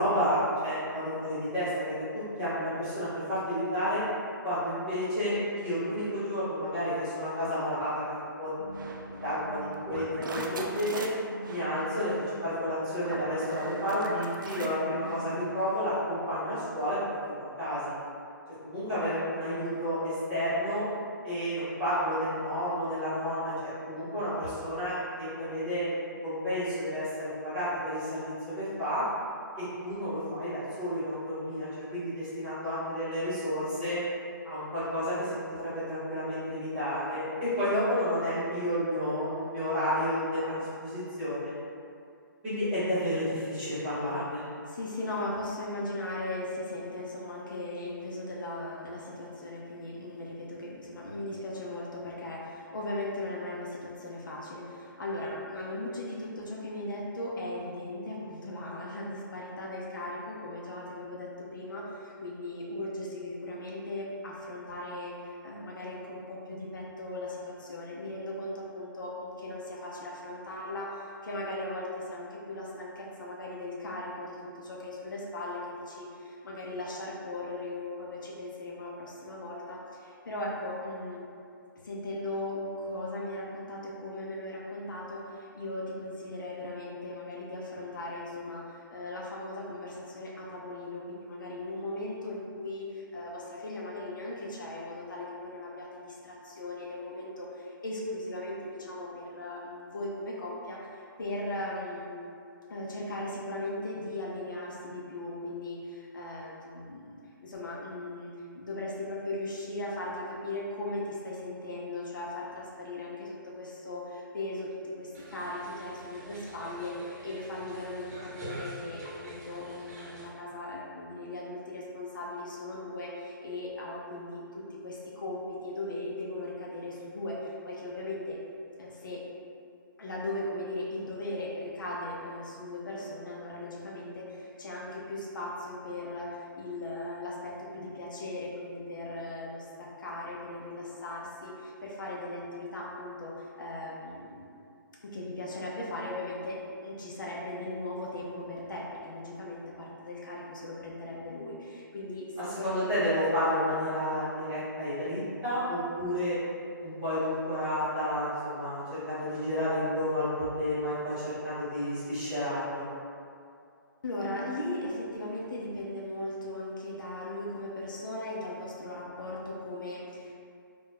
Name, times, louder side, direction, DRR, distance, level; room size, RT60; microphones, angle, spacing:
voice 1, 0.0-4.0 4.4-8.5 9.2-11.1 11.5-12.1 12.4-17.0 17.4-17.9 18.6-20.8 21.2-25.9 26.2-29.0 29.6-34.0 34.4-35.3 35.6-41.5 42.4-44.4 152.4-156.4 156.8-162.8, equal, 10° right, -15 dB, 1.0 m, -31 dB
sound 1, 8.6-15.9, right 2 dB, 65° right, 0.4 m, -40 dB
voice 2, 44.7-81.3 81.8-102.2 102.7-128.4 128.8-129.3 130.0-144.5 145.0-152.9 164.0-170.3, left 1 dB, 60° left, -4 dB, 0.5 m, -38 dB
sound 2, 115.1-120.3, right 1 dB, 45° right, 0.8 m, -45 dB
3.8 x 2.2 x 2.2 m, 2.4 s
hypercardioid pair, 165°, 12 cm